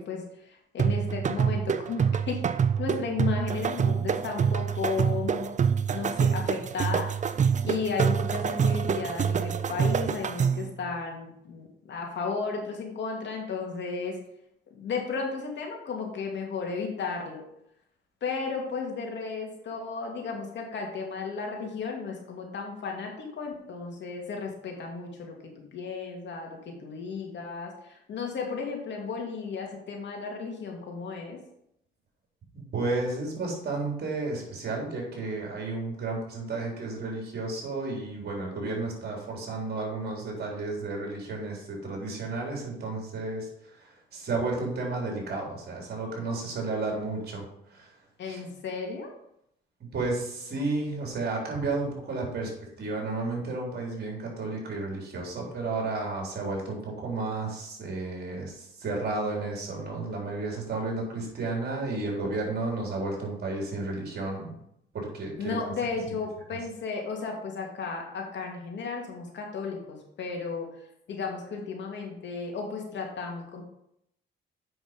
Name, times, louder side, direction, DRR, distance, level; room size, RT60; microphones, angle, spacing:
voice 1, 0.0-5.5 5.9-7.1 7.6-14.2 14.8-17.4 18.2-25.3 25.7-31.4 48.2-49.1 65.4-73.6, left 5 dB, 65° left, 1 dB, 2.6 m, -34 dB
sound 1, 0.8-10.7, right 7 dB, 40° right, 0.6 m, -26 dB
voice 2, 32.5-47.9 48.3-48.4 49.8-52.5 52.8-64.6 64.9-65.6, right 3 dB, 55° right, -1 dB, 4.0 m, -32 dB
7.9 x 6.1 x 5.3 m, 0.76 s
cardioid pair, 90°, 20 cm